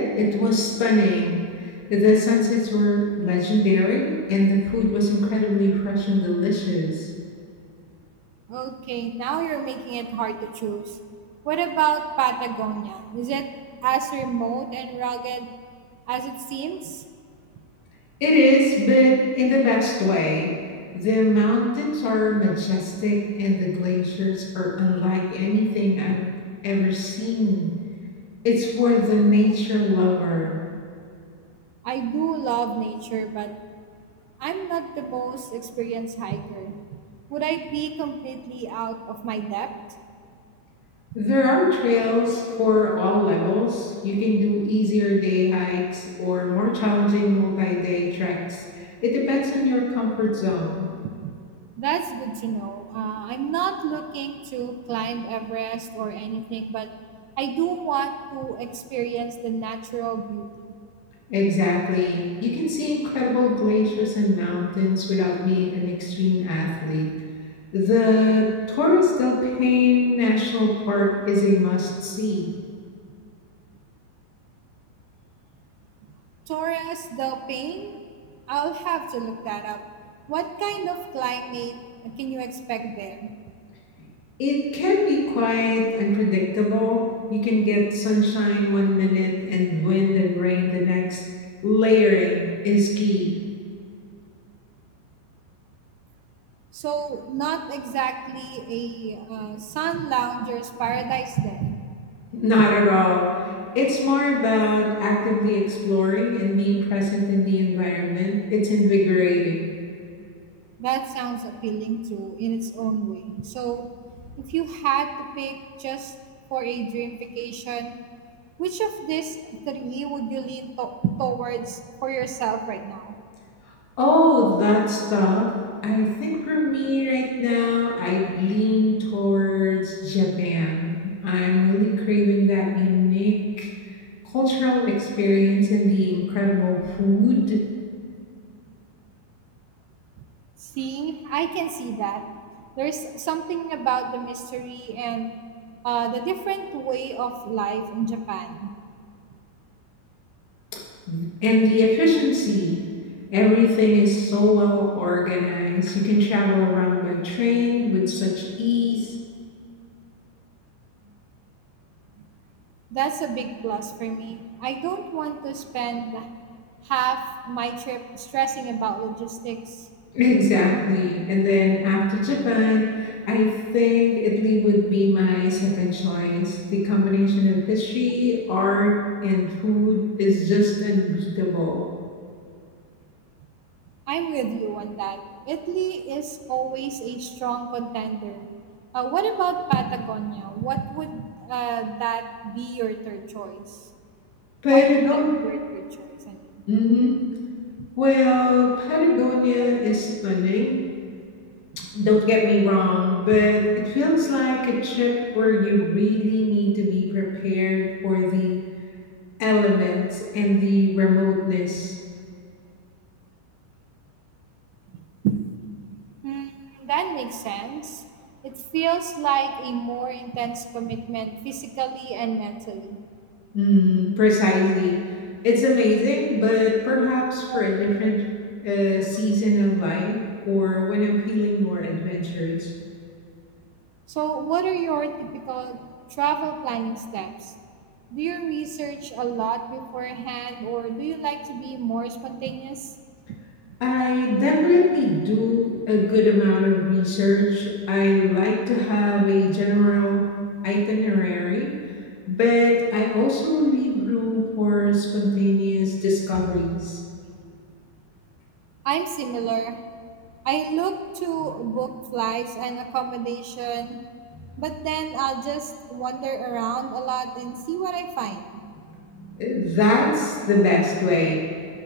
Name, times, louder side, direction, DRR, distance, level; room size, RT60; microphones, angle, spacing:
voice 1, 0.0-7.1 18.2-20.5 20.9-26.3 26.6-27.7 28.4-30.6 41.2-50.9 61.3-67.1 67.7-72.5 84.4-91.2 91.6-93.4 102.3-109.7 124.0-125.5 125.8-134.0 134.3-137.6 150.7-150.8 151.1-152.8 153.3-159.1 170.1-181.8 194.6-195.3 196.7-197.1 198.0-200.8 201.9-208.6 209.4-212.0 223.5-225.0 225.4-228.3 228.6-230.2 230.5-232.7 243.8-250.3 250.6-251.7 252.3-257.0 269.1-271.3, left 2 dB, 70° left, -2 dB, 3.2 m, -21 dB
voice 2, 8.5-11.0 11.5-13.5 13.8-15.5 16.1-17.1 31.8-33.5 34.4-36.8 37.3-39.7 51.2-51.3 51.8-56.9 57.4-60.5 70.6-71.1 76.5-78.0 78.5-79.8 80.3-83.3 85.8-85.9 96.7-101.8 102.6-102.7 110.8-113.9 114.4-116.1 116.5-118.0 118.6-123.2 127.5-127.6 127.8-128.0 140.6-142.2 142.8-145.3 145.8-148.7 162.9-166.3 166.9-169.9 184.1-185.2 185.5-188.5 188.9-193.8 194.7-196.4 197.8-197.9 199.6-200.0 201.8-202.0 205.4-205.5 214.9-215.4 216.2-218.0 218.4-223.0 227.5-227.6 234.1-235.8 236.2-237.5 238.1-242.9 243.3-243.4 243.7-243.8 258.9-259.8 260.5-264.0 264.6-268.6, right 8 dB, 85° right, 9 dB, 3.0 m, -28 dB
12.0 x 12.0 x 2.5 m, 2.4 s
omnidirectional pair, 5.4 m